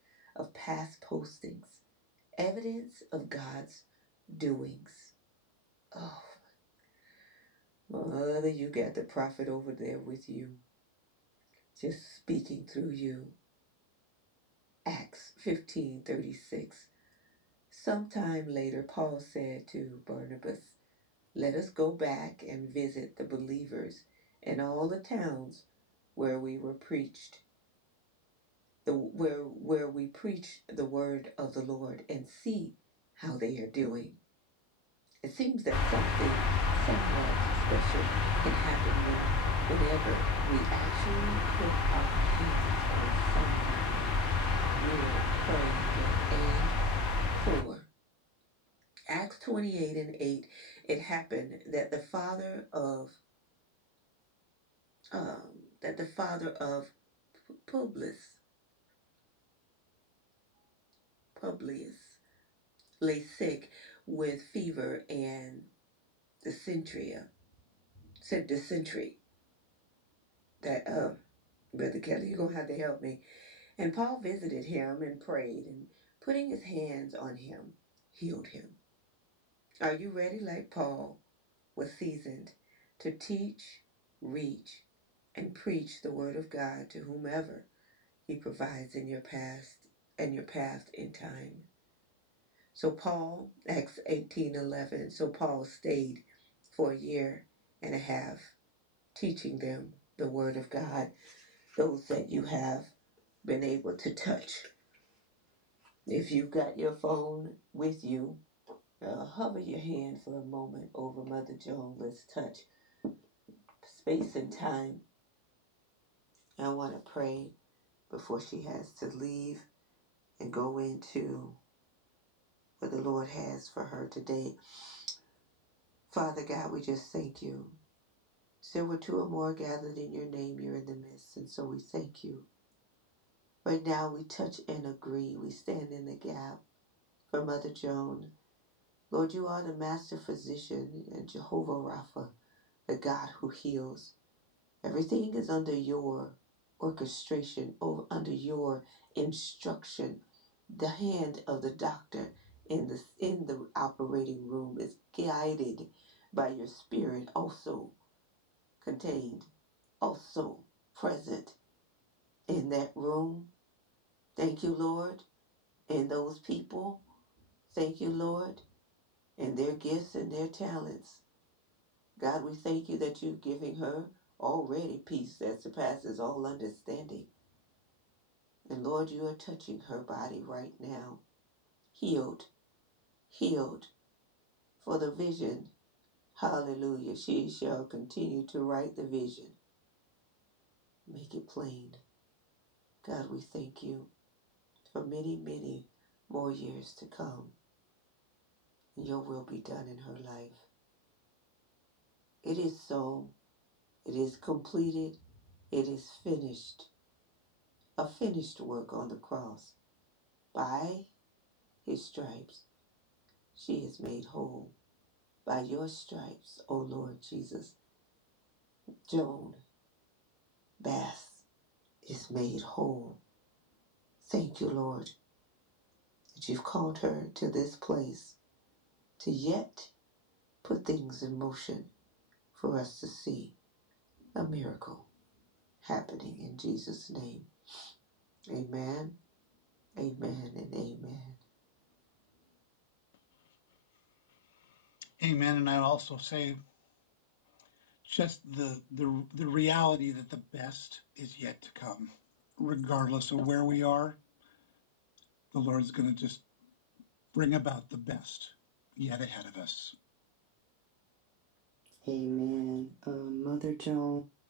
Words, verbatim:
of past postings, evidence of God's doings. Oh, Mother, you got the prophet over there with you, just speaking through you. Acts fifteen thirty-six. Sometime later, Paul said to Barnabas, "Let us go back and visit the believers in all the towns where we were preached, the where where we preach the word of the Lord, and see how they are doing." It seems that something somewhat special can happen when, whenever we actually put our hands on someone we're praying for. Acts twenty-eight and eight, it happened that the father of um, that the father of Publius Publius lay sick with fever and dysentery. Said dysentery. That uh, Brother Kelly, you're gonna have to help me. And Paul visited him and prayed, and putting his hands on him, healed him. Are you ready, like Paul was seasoned, to teach, reach, and preach the word of God to whomever he provides in your past and your path in time? So Paul, Acts eighteen eleven, so Paul stayed for a year and a half, teaching them the word of God, those that you have been able to touch. If you've got your phone with you, uh, hover your hand for a moment over Mother Joan. Let's touch space and time. I want to pray before she has to leave and go into what the Lord has for her today. Father God, we just thank you. So where two or more gathered in your name, you're in the midst. And so we thank you. Right now we touch and agree. We stand in the gap for Mother Joan. Lord, you are the master physician and Jehovah Rapha, the God who heals. Everything is under your orchestration, over under your instruction. The hand of the doctor in the in the operating room is guided by your spirit, also contained, also present in that room. Thank you, Lord, and those people. Thank you, Lord, and their gifts and their talents. God, we thank you that you're giving her already peace that surpasses all understanding. And Lord, you are touching her body right now. Healed, healed for the vision. Hallelujah. She shall continue to write the vision. Make it plain. God, we thank you for many, many more years to come. Your will be done in her life. It is so. It is completed. It is finished. A finished work on the cross. By his stripes, she is made whole. By your stripes, O Lord Jesus, Joan Bass is made whole. Thank you, Lord, that you've called her to this place to yet put things in motion for us to see a miracle happening in Jesus' name. Amen, amen, and amen. Amen. And I'd also say just the, the the reality that the best is yet to come. Regardless of where we are, the Lord's going to just bring about the best yet ahead of us. Amen. Um, Mother Joan,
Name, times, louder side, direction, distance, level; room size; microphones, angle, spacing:
voice 1, 0.4-1.6 2.4-3.8 4.3-5.1 5.9-6.3 7.2-7.3 7.9-10.6 11.8-13.3 14.9-16.8 17.7-20.6 21.3-24.0 24.5-25.6 26.2-27.3 28.9-32.7 33.2-34.1 35.2-39.3 39.7-44.0 44.4-46.7 47.4-47.8 49.0-53.2 55.1-56.9 57.7-58.3 61.4-62.1 63.0-65.6 66.4-67.2 68.2-69.1 70.6-71.2 71.7-75.8 76.2-77.7 78.1-78.6 79.8-81.1 81.8-82.5 83.0-83.8 84.2-84.8 85.3-87.6 88.3-89.7 90.2-91.6 92.7-96.1 96.7-97.4 97.8-98.5 99.2-102.9 103.4-104.7 106.1-108.4 108.7-108.8 109.0-112.6 113.0-113.1 113.8-115.0 116.6-117.5 118.1-119.6 120.4-121.5 122.8-125.1 126.1-127.8 128.6-132.4 133.7-136.5 137.3-138.3 139.1-142.3 142.9-144.1 144.8-146.3 146.8-150.2 150.7-152.3 152.7-154.9 155.1-157.9 158.8-159.4 160.0-160.5 161.0-161.4 162.5-163.5 164.4-165.1 165.9-167.0 167.7-168.5 169.4-171.2 172.2-174.1 174.4-177.2 178.7-181.2 181.9-182.3 183.3-183.8 184.8-185.6 186.4-189.5 191.1-192.0 193.0-194.0 194.9-195.8 196.3-197.5 199.0-200.5 202.4-203.3 204.1-205.1 205.7-206.7 208.0-209.7 210.5-211.0 211.9-212.6 213.6-214.7 215.5-217.7 219.1-219.5 220.8-221.3 222.1-223.1 224.3-225.0 226.4-228.3 229.2-229.9 230.6-231.8 232.5-233.5 234.2-235.0 235.8-237.9 238.5-239.1 239.9-241.3, right 2 dB, 15° right, 1.9 m, -36 dB
sound 1, 35.7-47.6, left 3 dB, 30° left, 1.3 m, -29 dB
voice 2, 245.2-246.6 248.0-252.2 252.6-254.1 255.5-256.4 257.3-258.5 259.0-259.9, left 10 dB, 55° left, 0.6 m, -32 dB
voice 3, 262.0-264.2, right 8 dB, 35° right, 0.9 m, -34 dB
5.1 x 3.6 x 2.4 m
figure-of-eight pair, 90°, 0 cm